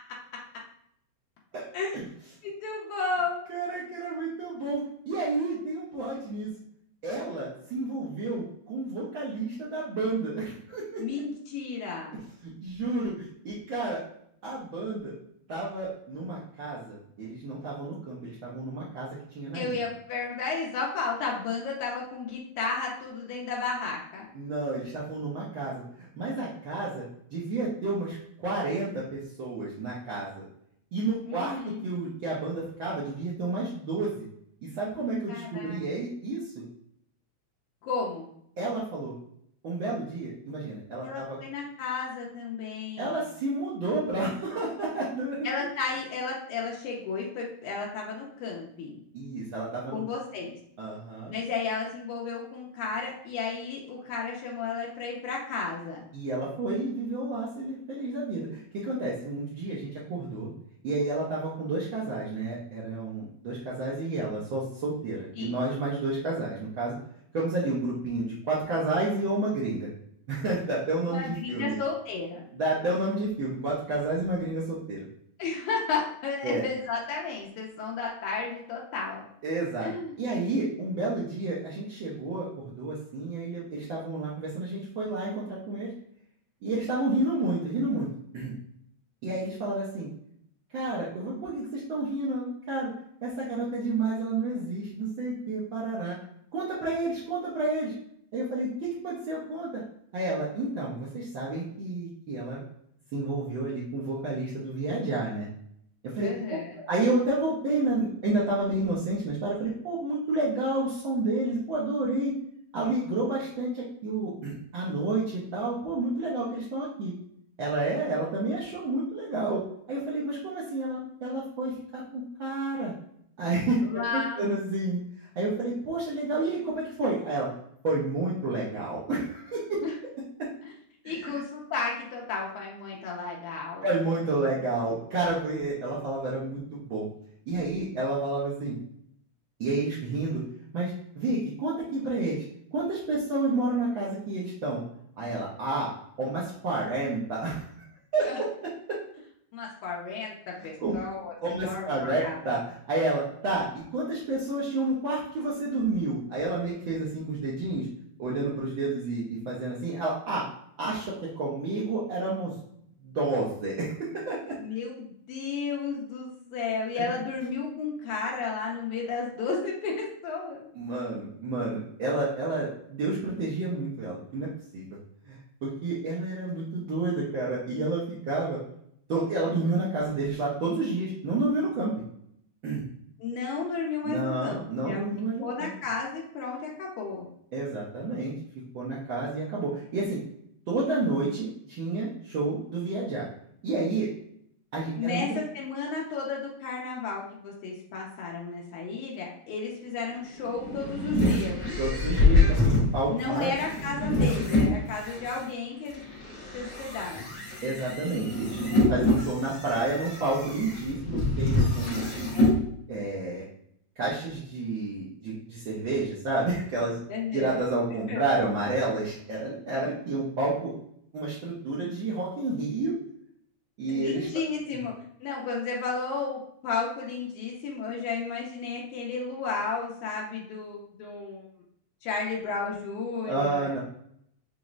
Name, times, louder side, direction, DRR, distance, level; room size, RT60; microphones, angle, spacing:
voice 1, 1.5-2.1 3.5-6.5 7.0-11.2 12.4-14.0 14.4-15.1 15.5-19.1 19.3-19.7 24.3-27.0 27.3-30.4 30.9-31.6 31.8-34.3 34.6-36.6 38.6-39.1 39.6-41.4 43.0-45.5 49.1-50.0 50.8-51.3 56.1-60.5 60.8-67.0 67.3-69.9 70.3-71.8 72.5-75.0 76.4-76.6 79.4-79.9 80.2-85.9 86.6-88.1 88.3-88.5 89.2-90.1 90.7-92.9 93.2-96.2 96.5-97.9 98.3-99.8 100.1-102.6 103.1-105.5 106.1-112.3 112.7-117.1 117.6-119.6 119.9-122.9 123.4-125.0 125.3-127.5 127.8-129.6 130.4-130.5 131.0-131.4 133.8-137.1 137.5-138.8 139.6-140.4 140.7-142.4 142.7-144.8 145.2-145.9 146.2-147.7 148.1-148.3 148.9-149.0 150.8-151.0 151.4-157.9 158.2-160.4 160.8-162.5 163.0-164.6 166.9-167.1 170.7-174.5 174.7-174.8 175.2-178.6 179.1-182.0 182.6-182.9 184.0-185.7 187.5-188.3 188.7-190.2 190.7-193.3 193.6-194.1 194.7-195.4 201.8-203.5 207.6-212.0 212.9-213.4 214.0-217.0 217.3-220.7 221.1-222.9 223.8-224.3 233.2-233.8, right 2 dB, 85° right, -6 dB, 1.0 m, -30 dB
voice 2, 2.4-3.5 11.0-12.2 19.5-24.3 31.2-31.9 35.3-35.8 37.8-38.3 41.0-43.3 45.4-49.0 49.9-50.6 51.3-56.0 65.4-65.5 71.1-72.5 75.4-79.2 79.8-80.2 106.2-106.7 123.8-124.4 129.8-129.9 130.6-130.7 131.1-133.9 148.2-148.4 149.5-152.4 164.6-170.7 183.2-185.0 185.4-187.3 195.0-201.6 203.1-206.0 206.5-207.2 217.1-217.6 218.1-218.2 223.9-224.9 225.2-231.5 232.0-233.7, left 4 dB, 90° left, -2 dB, 2.1 m, -33 dB
sound 1, 200.3-205.4 205.9-212.6, left 2 dB, 50° left, 1.4 m, -26 dB
5.7 x 3.0 x 2.5 m, 0.70 s
omnidirectional pair, 3.3 m